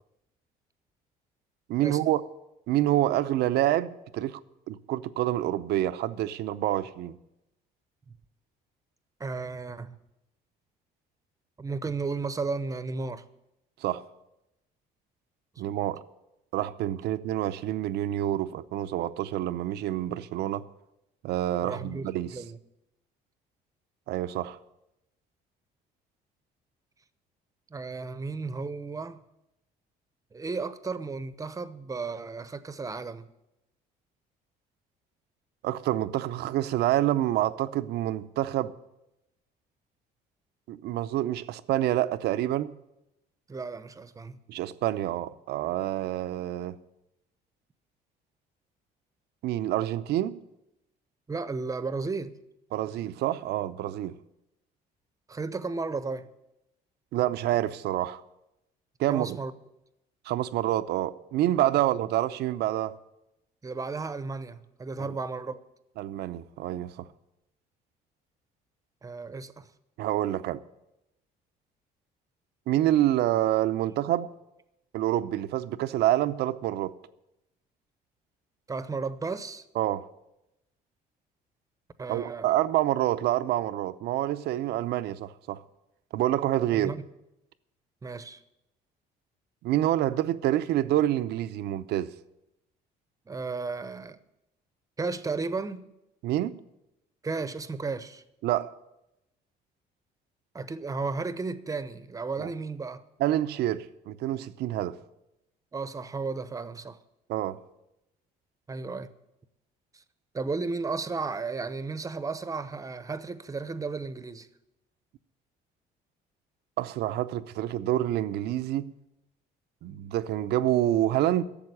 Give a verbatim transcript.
مين بس. هو مين هو أغلى لاعب في تاريخ كرة القدم الأوروبية لحد ألفين وأربعة وعشرين؟ آه ممكن نقول مثلا نيمار. صح، نيمار. راح ب مئتين واثنين وعشرين مليون يورو في ألفين وسبعتاشر لما مشي من برشلونة. آه راح راح باريس سان باريس. جيرمان. أيوة صح. آه مين هو ايه اكتر منتخب آه، خد كاس العالم؟ أكتر منتخب خد كأس العالم أعتقد منتخب، ما أظن- مش أسبانيا، لأ تقريبا. لا لا مش اسبانيا. مش أسبانيا اه آه، مين؟ الأرجنتين. لا البرازيل. برازيل صح، اه البرازيل. خدتها كم مرة طيب؟ لا مش عارف الصراحة. كام خمس مرة؟ مرات. خمس مرات. اه مين بعدها ولا ما تعرفش مين بعدها؟ اللي بعدها ألمانيا خدتها أربع مرات. ألمانيا أيوة صح. آه اسأل. هقول لك أنا، مين ال- المنتخب الأوروبي اللي فاز بكأس العالم ثلاث مرات؟ ثلاث مرات بس؟ اه أو آه أربع مرات، لا أربع مرات، ما هو لسه قايلين ألمانيا. صح صح. طب أقول لك واحد غيره. ألمانيا. ماشي. مين هو الهداف التاريخي للدوري الإنجليزي ممتاز؟ آه كاش تقريبا. مين؟ كاش اسمه كاش. لا. أكيد هو هاري كين التاني، الأولاني لا. مين بقى؟ ألين شير مئتين وستين هدف. اه صح هو ده فعلا صح. اه أيوه أيوه. طب قول لي مين أسرع، يعني مين صاحب أسرع ه- هاتريك في تاريخ الدوري الإنجليزي؟ أسرع هاتريك في تاريخ الدوري الإنجليزي ده كان جابه هالاند.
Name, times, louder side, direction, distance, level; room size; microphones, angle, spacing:
voice 1, 1.7-2.2 2.7-4.4 4.7-7.2 13.8-14.0 15.6-16.0 16.5-20.6 21.2-22.3 24.1-24.6 35.6-38.7 40.7-42.8 44.5-46.8 49.4-50.4 52.7-54.1 57.1-58.2 59.0-59.4 60.2-63.0 65.0-65.1 66.0-67.1 70.0-70.6 72.7-74.3 74.9-77.0 79.8-80.1 82.1-85.6 86.1-86.9 89.6-92.1 96.2-96.6 98.4-98.8 102.4-102.5 103.2-105.0 107.3-107.6 116.8-118.9 119.8-121.4, right 13 dB, 75° right, 0.7 m, -27 dB
voice 2, 9.2-10.0 11.6-13.2 15.5-15.6 20.1-20.2 21.6-22.6 27.7-29.2 30.3-33.3 43.5-44.4 51.3-52.4 55.3-56.3 59.1-59.5 61.8-61.9 63.6-65.6 69.0-69.7 78.7-79.6 82.0-82.6 86.7-87.0 88.0-88.4 93.3-94.2 95.0-95.9 97.2-98.2 100.5-103.0 105.7-107.0 108.7-109.1 109.9-110.0 110.3-114.5, right 4 dB, 20° right, 0.8 m, -34 dB
12.0 x 7.4 x 9.9 m
cardioid pair, 110°, 17 cm